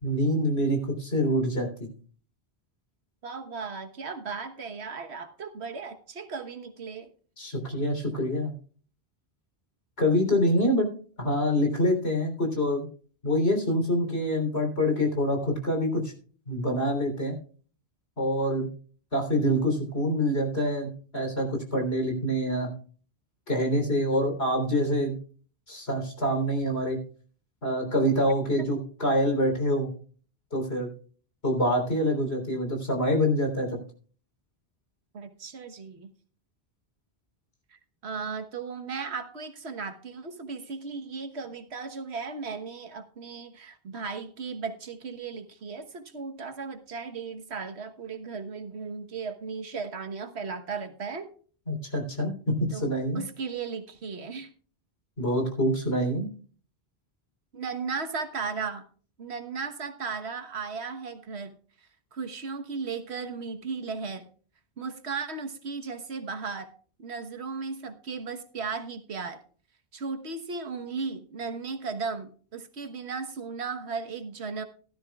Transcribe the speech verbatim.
नींद मेरी खुद से रूठ जाती। वाह वाह, क्या बात है यार, आप तो बड़े अच्छे कवि निकले। शुक्रिया शुक्रिया। कवि तो नहीं है बट हाँ लिख लेते हैं कुछ और। वो ये सुन सुन के and पढ़ पढ़ के थोड़ा खुद का भी कुछ बना लेते हैं। और काफी दिल को सुकून मिल जाता है ऐसा कुछ पढ़ने लिखने या कहने से। और आप जैसे सा- सामने ही हमारे अ, कविताओं के जो कायल बैठे हो तो फिर तो बात ही अलग हो जाती है, मतलब समय बन जाता है तब तो। अच्छा जी। आ, तो मैं आपको एक सुनाती हूँ। सो बेसिकली ये कविता जो है मैंने अपने भाई के बच्चे के लिए लिखी है। सो छोटा सा बच्चा है, डेढ़ साल का, पूरे घर में घूम के अपनी शैतानियां फैलाता रहता है। अच्छा अच्छा। तो सुनाइए। उसके लिए लिखी है। बहुत खूब सुनाइए। नन्हा सा तारा, नन्हा सा तारा आया है घर, खुशियों की लेकर मीठी लहर, मुस्कान उसकी जैसे बहार, नजरों में सबके बस प्यार ही प्यार, छोटी सी उंगली नन्हे कदम, उसके बिना सूना हर एक जन्म,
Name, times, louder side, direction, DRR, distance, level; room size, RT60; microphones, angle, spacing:
voice 1, 0.0-1.9 7.4-8.5 10.0-10.9 11.2-12.9 13.2-16.1 16.5-17.4 18.2-18.7 19.1-22.7 23.5-25.1 25.7-27.0 27.6-29.9 30.5-30.9 31.4-33.7 51.7-52.3 52.7-53.2 55.2-56.3, equal, 80° left, 2 dB, 3.8 m, -26 dB
voice 2, 3.2-7.1 35.1-36.1 37.7-51.3 52.7-52.9 53.1-54.5 57.5-58.8 59.2-61.5 62.1-64.3 64.8-66.7 67.0-69.4 69.9-74.6, right 5 dB, 90° right, 8 dB, 1.5 m, -36 dB
16.0 x 12.5 x 2.3 m, 0.42 s
omnidirectional pair, 1.1 m